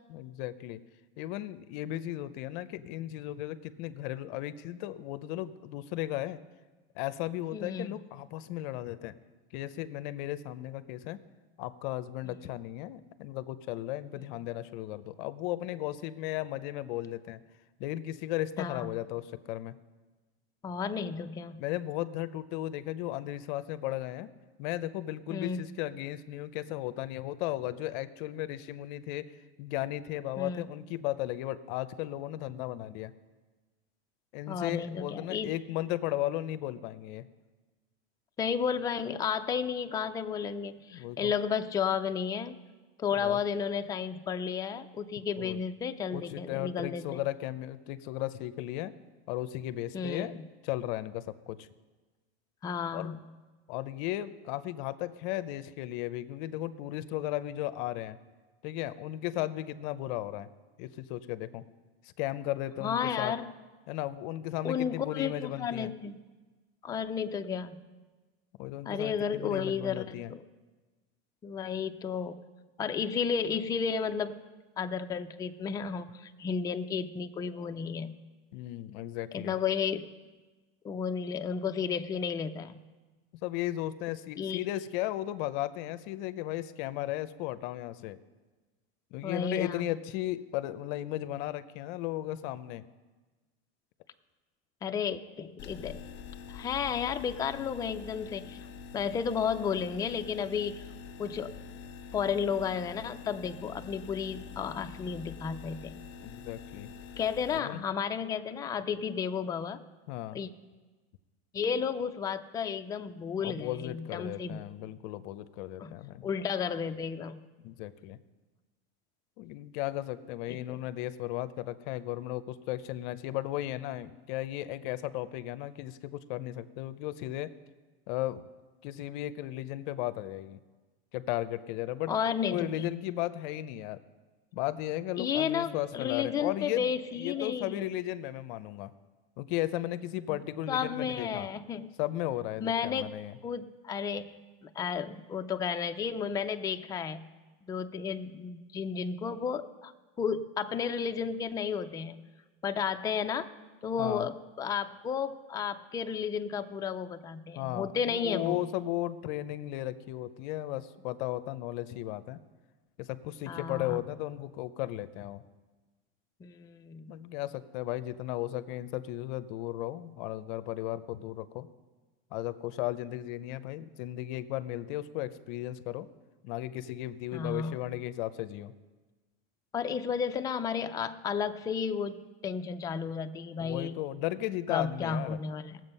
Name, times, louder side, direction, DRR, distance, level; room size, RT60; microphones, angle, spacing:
voice 1, 0.1-0.8 1.2-6.4 7.0-9.1 9.5-11.2 11.6-17.4 17.8-19.7 21.6-24.3 24.6-29.3 29.6-33.1 34.3-37.2 40.9-41.3 43.2-43.4 45.4-45.6 46.1-48.9 49.3-51.7 52.9-53.2 53.7-58.2 58.6-60.5 60.8-61.6 62.2-63.3 63.9-65.9 68.6-70.3 78.5-79.5 83.4-88.2 89.1-92.8 106.2-106.9 107.5-107.8 110.1-110.4 113.4-116.2 117.6-118.2 119.4-127.5 128.1-128.4 128.8-130.6 131.1-132.1 132.5-134.0 134.5-136.9 137.2-138.9 139.4-141.5 142.0-143.4 154.0-154.3 157.6-162.4 163.0-165.4 167.1-171.7 172.3-176.1 176.4-178.7 183.6-185.4, left 15 dB, 50° left, 14 dB, 0.6 m, -35 dB
voice 2, 7.5-8.0 12.2-12.4 18.6-19.0 20.6-21.6 25.3-25.6 30.4-30.6 34.5-35.5 38.4-42.6 43.0-47.2 49.9-50.4 52.6-53.2 62.8-63.5 64.6-66.2 66.8-67.8 68.9-70.4 71.4-72.4 72.8-74.4 74.8-78.1 79.3-80.1 80.8-82.8 84.4-84.6 89.2-89.9 94.8-96.0 96.5-98.6 98.9-100.9 101.2-101.5 102.1-106.0 107.2-109.8 110.3-110.5 111.5-114.6 115.8-115.9 116.2-117.4 120.5-120.8 132.1-132.9 135.2-137.9 140.3-140.4 140.7-141.9 142.6-143.1 143.4-147.3 147.7-149.9 150.2-152.2 152.6-153.5 153.8-158.7 163.5-164.0 166.4-167.1 177.3-177.8 179.7-184.0 184.7-185.8, left 7 dB, 10° left, 7 dB, 0.3 m, -33 dB
sound 1, 95.6-107.6, left 6 dB, 35° left, 1.5 m, -45 dB
18.5 x 7.6 x 5.5 m, 1.3 s
supercardioid pair, 145°, 31 cm